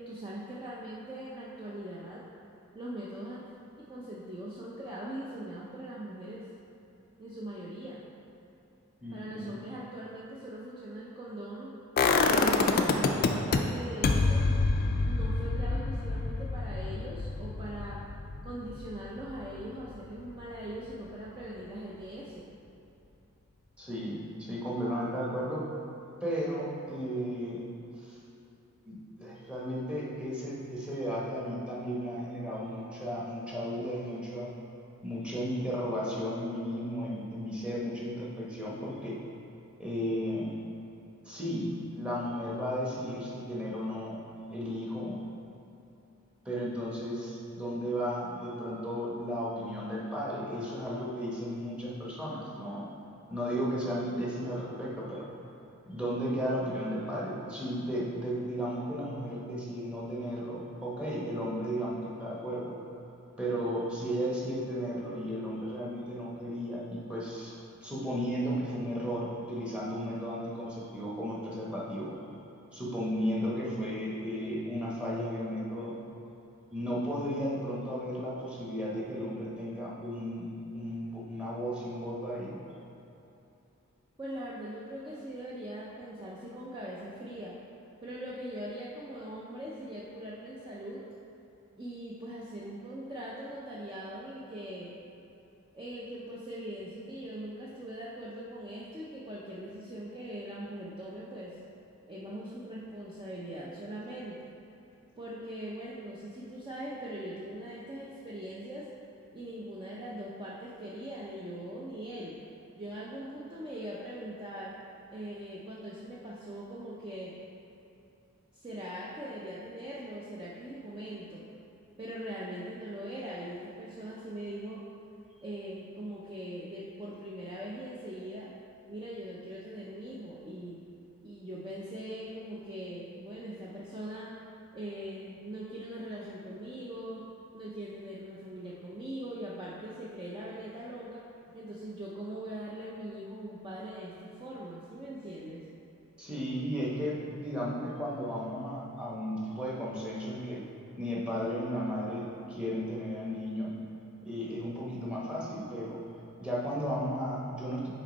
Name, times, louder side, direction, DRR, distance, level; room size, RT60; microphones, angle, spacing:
voice 1, 0.1-2.2 2.7-3.4 3.9-6.4 7.2-8.0 9.1-11.7 12.2-14.5 15.0-18.0 18.4-22.5 84.2-87.5 88.0-91.0 91.8-94.9 95.7-101.6 102.1-104.5 105.2-108.9 109.3-112.3 112.7-114.7 115.1-117.4 118.5-121.5 122.0-124.8 125.4-128.5 128.9-130.8 131.2-134.3 134.7-137.2 137.5-141.3 141.5-145.6, right 1 dB, 20° right, -7 dB, 0.5 m, -41 dB
voice 2, 9.0-9.5 23.8-25.6 26.2-27.6 28.1-28.2 28.9-34.5 35.0-39.2 39.8-40.5 41.2-44.2 44.5-45.2 46.4-52.8 53.3-55.3 55.9-62.7 63.4-67.5 67.8-72.1 72.7-75.9 76.7-82.6 146.2-150.6 151.0-153.7 154.2-156.0 156.4-157.9, equal, 5° right, -6 dB, 1.0 m, -34 dB
sound 1, 12.0-13.6 14.0-19.9 20.2-20.3, left 4 dB, 45° left, 0.4 m, -27 dB
6.4 x 4.3 x 4.0 m, 2.8 s
head